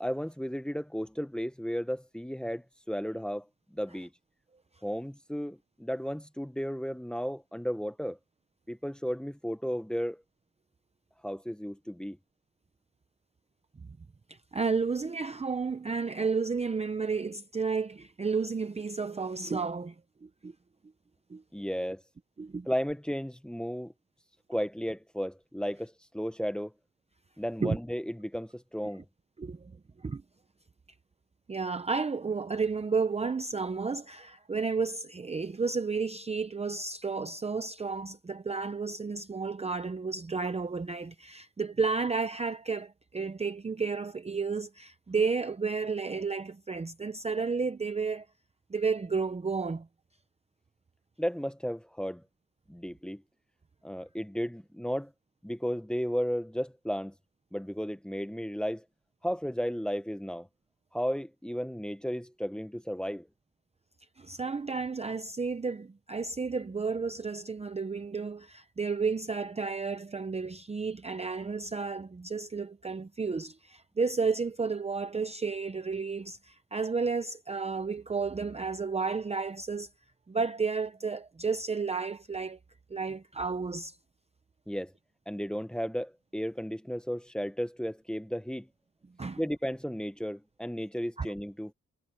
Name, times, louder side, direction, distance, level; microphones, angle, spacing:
voice 1, 0.0-3.5 3.7-4.1 4.8-8.2 8.7-10.2 11.2-12.2 21.5-22.0 22.7-23.9 24.5-26.7 27.4-29.0 51.2-52.2 52.7-53.2 53.8-55.1 55.4-57.1 57.5-58.8 59.2-60.5 60.9-63.3 84.7-84.9 85.3-88.7 89.4-91.7, equal, 5° left, 1.0 m, -34 dB
voice 2, 14.3-19.9 20.2-20.5 21.3-21.4 22.4-22.7 27.6-27.8 29.4-29.7 30.0-30.2 31.5-48.3 48.7-49.9 64.2-79.9 80.3-82.6 82.9-84.0 89.2-89.4 91.2-91.3, right 4 dB, 20° right, 0.6 m, -32 dB
wide cardioid pair, 170°, 31 cm